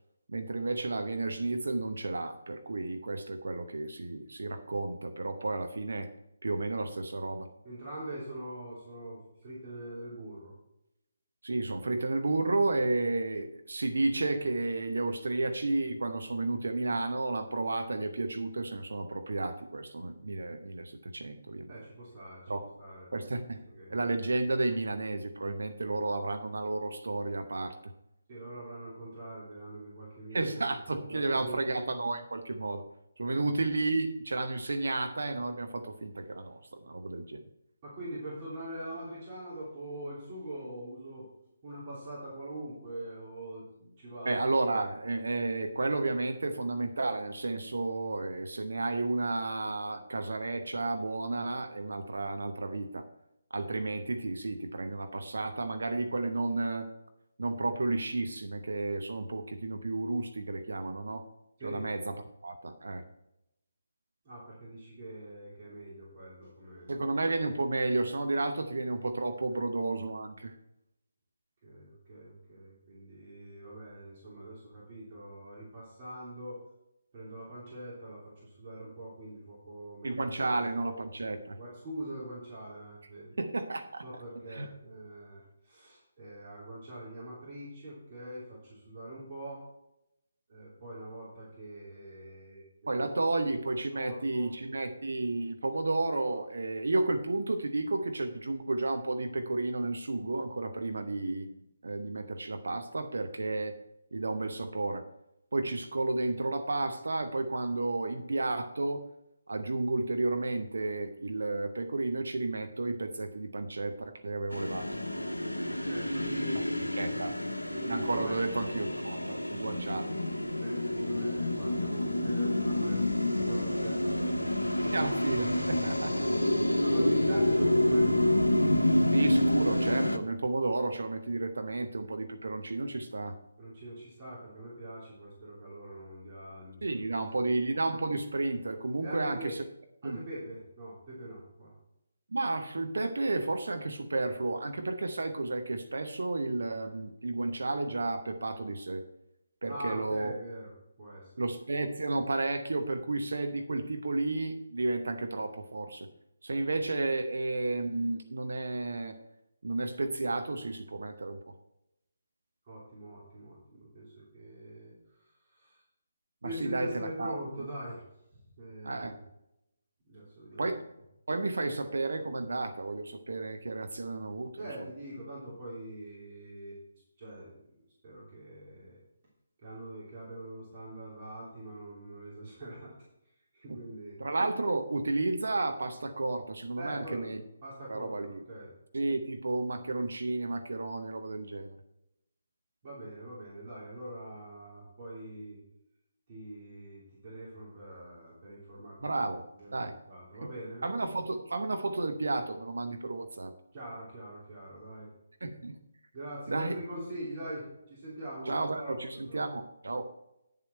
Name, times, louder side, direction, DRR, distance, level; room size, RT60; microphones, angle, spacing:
voice 1, 0.3-6.1 6.4-7.5 11.4-21.7 22.5-22.6 23.1-23.6 23.9-27.9 30.3-32.8 33.2-37.4 44.2-53.1 53.5-56.9 57.4-61.3 61.6-62.1 62.4-63.0 66.9-70.6 80.0-81.6 83.4-84.0 84.5-84.7 92.9-103.7 104.1-105.0 105.5-109.0 109.5-114.9 116.5-116.6 117.0-117.4 117.9-120.1 124.9-126.8 129.1-133.4 136.8-139.6 140.0-140.2 142.3-149.0 149.6-150.4 151.4-156.1 156.4-159.2 159.6-161.4 166.4-167.4 168.8-169.2 170.6-170.9 171.3-174.5 183.7-183.8 184.2-187.4 187.9-188.4 188.9-191.8 199.0-199.4 199.7-199.9 200.4-200.5 200.8-203.5 205.4-205.8 206.5-206.8 208.5-210.1, right 2 dB, 60° right, 7 dB, 0.8 m, -32 dB
voice 2, 7.6-10.5 21.7-22.5 22.8-23.1 23.3-23.9 28.3-30.6 31.0-31.7 33.2-33.4 37.8-41.3 41.6-44.4 61.6-61.9 64.2-66.9 71.6-76.6 77.1-80.5 80.8-81.0 81.6-83.4 84.0-89.6 90.5-92.7 93.0-93.2 93.5-93.6 93.9-94.5 115.7-116.6 117.6-118.3 118.7-118.8 120.6-124.5 124.8-124.9 126.8-128.4 133.6-137.6 139.0-139.6 140.0-141.7 149.7-150.7 151.0-151.4 162.7-165.8 166.4-168.0 168.3-169.2 170.1-170.7 174.6-176.9 177.2-177.6 178.0-179.0 179.6-183.0 183.5-184.2 186.8-187.3 187.6-188.2 188.4-188.7 192.8-195.6 196.3-199.1 199.6-200.9 203.7-205.1 206.1-209.4, right 1 dB, 35° right, -7 dB, 3.1 m, -43 dB
sound 1, 114.5-130.2, left 1 dB, 80° left, 0.7 m, -28 dB
9.6 x 7.3 x 4.5 m, 0.83 s
figure-of-eight pair, 145°, 0 cm